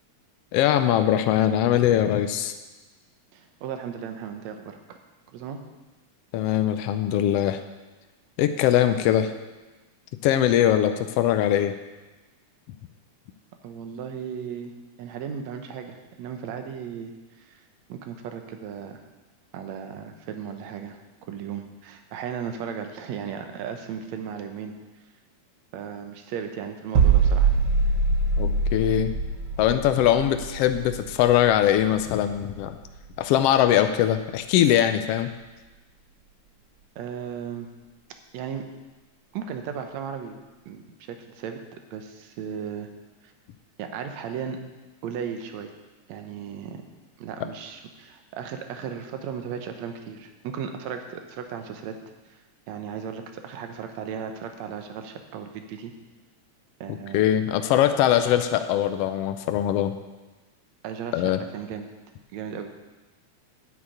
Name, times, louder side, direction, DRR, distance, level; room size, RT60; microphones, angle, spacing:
voice 1, 0.5-2.5 6.3-7.6 8.4-9.3 10.2-11.8 28.4-29.1 29.6-32.8 33.2-35.3 57.1-59.9 61.1-61.4, left 11 dB, 85° left, 9 dB, 1.4 m, -21 dB
voice 2, 3.3-5.0 5.3-5.6 13.6-14.7 15.0-17.1 17.5-17.6 17.9-19.0 19.5-21.0 21.3-24.7 25.7-27.5 37.0-37.7 38.3-38.7 39.3-40.4 40.7-41.6 41.9-42.9 43.2-43.3 43.8-44.6 45.0-45.7 46.1-46.8 47.2-52.0 52.3-52.4 52.7-55.9 56.8-57.3 60.8-61.9 62.3-62.7, right 7 dB, 70° right, 6 dB, 2.2 m, -35 dB
sound 1, 26.9-32.6 32.9-33.1, right 4 dB, 50° right, 1.3 m, -23 dB
9.6 x 6.3 x 8.5 m, 1.2 s
omnidirectional pair, 3.4 m